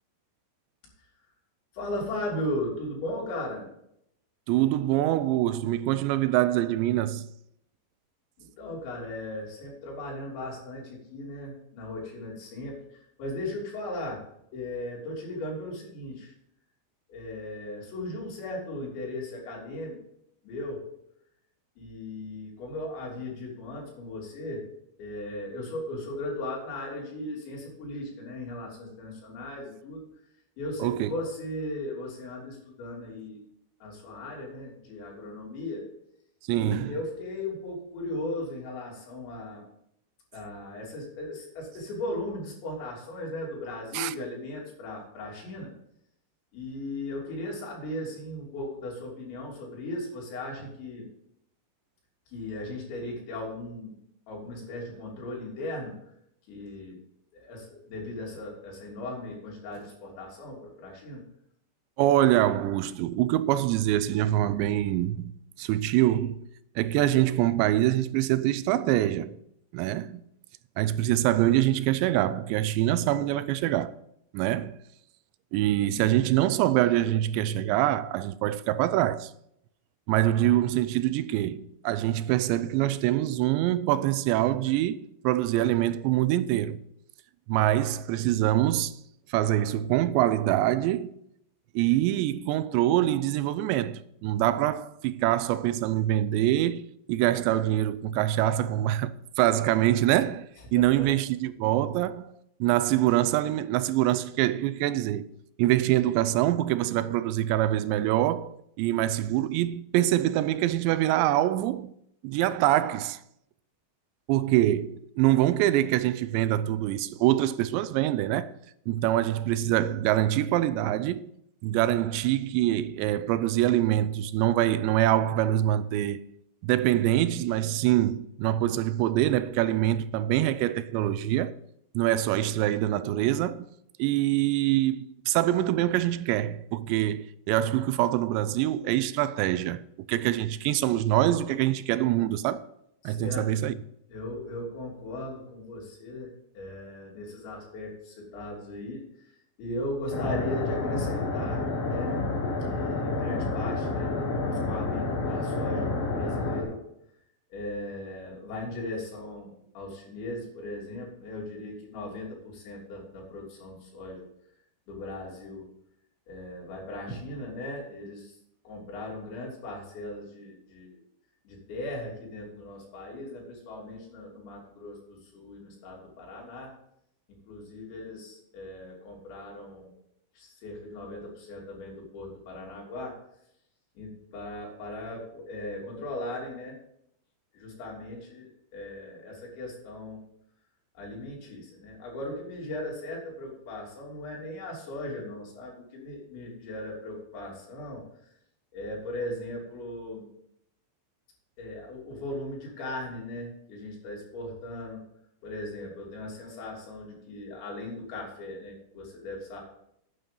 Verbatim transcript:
Fala, Fábio, tudo bom, cara? Tudo bom, Augusto? Me conte novidades aí de Minas. Então, cara, é sempre trabalhando bastante aqui, né, na rotina de sempre. Mas deixa eu te falar, é, tô te ligando pelo seguinte: é, surgiu um certo interesse acadêmico meu, e como eu havia dito antes com você, é, eu sou, eu sou graduado na área de ciência política, né, em relações internacionais e tudo. E eu sei Ok. que você, você anda estudando aí a sua área, né, de agronomia. E Sim. eu fiquei um pouco curioso em relação a, a essas, esse volume de exportações, né, do Brasil de alimentos para a China. E eu queria saber assim um pouco da sua opinião sobre isso. Você acha que, que a gente teria que ter algum, alguma espécie de controle interno que essa, devido a essa, essa enorme quantidade de exportação para a China? Olha, Augusto, o que eu posso dizer assim de uma forma bem sutil é que a gente, como país, a gente precisa ter estratégia, né? A gente precisa saber onde a gente quer chegar, porque a China sabe onde ela quer chegar, né? E se a gente não souber onde a gente quer chegar, a gente pode ficar para trás. Mas eu digo no sentido de que a gente percebe que nós temos um potencial de produzir alimento para o mundo inteiro, mas precisamos fazer isso com qualidade e controle e desenvolvimento. Não dá para ficar só pensando em vender e gastar o dinheiro com cachaça, com, basicamente, né? E não investir de volta na segurança, alime- na segurança, o que quer, o que quer dizer? Investir em educação, porque você vai produzir cada vez melhor e mais seguro, e perceber também que a gente vai virar alvo de ataques, porque não vão querer que a gente venda tudo isso. Outras pessoas vendem, né? Então a gente precisa garantir qualidade, garantir que é, produzir alimentos não vai, não é algo que vai nos manter dependentes, mas sim numa posição de poder, né? Porque alimento também requer tecnologia, não é só extrair da natureza e saber muito bem o que a gente quer, porque eu acho que o que falta no Brasil é estratégia. O que é que a gente, quem somos nós e o que é que a gente quer do mundo, sabe? A gente tem que saber Certo. isso aí. Eu, eu concordo com você é, nesses aspectos citados aí, e eu gostaria de acrescentar, né, que grande parte, né, do escoamento da soja brasileira é, vai em direção aos chineses, por exemplo. Né, eu diria que noventa por cento da, da produção de soja do Brasil é, vai para a China, né? Eles compraram grandes parcelas de, de, de, terra aqui dentro do nosso país, né? Principalmente no, no Mato Grosso do Sul e no estado do Paraná. Inclusive, eles é, compraram cerca de noventa por cento também do Porto do Paranaguá para, para é, controlarem, né, justamente é, essa questão alimentícia, né? Agora, o que me gera certa preocupação não é nem a soja, não, sabe? O que me, me gera preocupação é, por exemplo, é, o, o volume de carne, né, que a gente está exportando. Por exemplo, eu tenho a sensação de que, além do café, né, que você deve saber,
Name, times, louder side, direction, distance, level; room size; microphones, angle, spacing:
voice 1, 1.7-3.7 8.4-14.3 14.5-16.3 17.1-20.0 20.4-20.9 21.8-24.7 25.0-30.0 30.6-33.4 33.8-35.9 36.5-39.6 40.3-45.7 46.5-51.1 52.3-54.0 54.3-56.0 56.5-57.0 57.3-61.2 100.7-101.1 143.0-143.5 144.1-149.0 149.6-152.2 152.6-156.8 157.5-164.3 164.9-165.7 166.3-168.3 168.7-171.0 171.5-176.7 177.5-179.9 180.4-183.2 184.0-186.8 187.5-190.2 191.0-198.0 198.7-200.3 201.6-205.0 205.4-209.6, left 1 dB, 85° left, 5.5 m, -37 dB
voice 2, 4.5-7.3 30.8-31.1 36.5-36.9 43.9-44.1 62.0-65.3 65.6-66.5 66.8-69.4 69.7-70.2 70.8-73.9 74.3-74.8 75.5-79.3 80.1-86.8 87.5-89.0 89.3-91.2 91.8-102.3 102.6-105.3 105.6-111.9 112.2-113.2 114.3-118.5 118.9-121.3 121.6-126.2 126.6-131.5 132.0-133.7 134.0-139.8 140.1-142.7 143.1-143.8, right 14 dB, 90° right, 2.9 m, -25 dB
sound 1, 150.1-156.6, left 3 dB, 55° left, 1.8 m, -29 dB
9.5 x 9.1 x 5.4 m
omnidirectional pair, 5.0 m